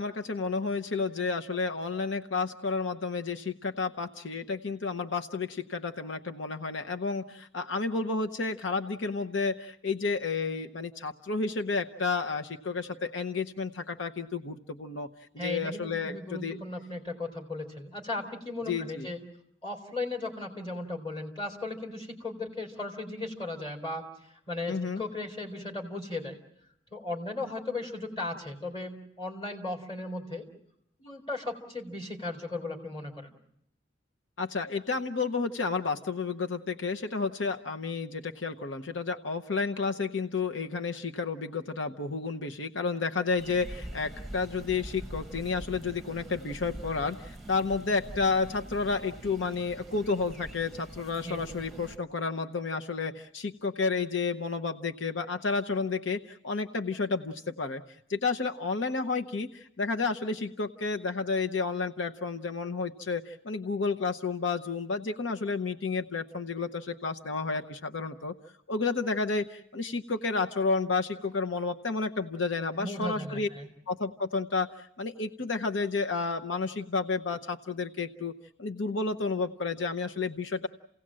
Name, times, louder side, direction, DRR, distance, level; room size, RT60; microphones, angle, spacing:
voice 1, 0.0-15.1 15.3-16.6 18.7-19.1 24.7-25.0 34.4-57.8 58.1-68.3 68.7-73.5 73.9-78.3 78.6-80.7, left 4 dB, 85° left, 7 dB, 0.8 m, -31 dB
voice 2, 15.4-19.2 19.6-26.4 26.9-30.4 31.0-33.3 51.2-51.4 72.8-73.7, left 2 dB, 25° left, 3 dB, 3.7 m, -36 dB
sound 1, 43.4-52.0, right 1 dB, ahead, 1.1 m, -44 dB
29.0 x 17.5 x 7.5 m, 0.76 s
head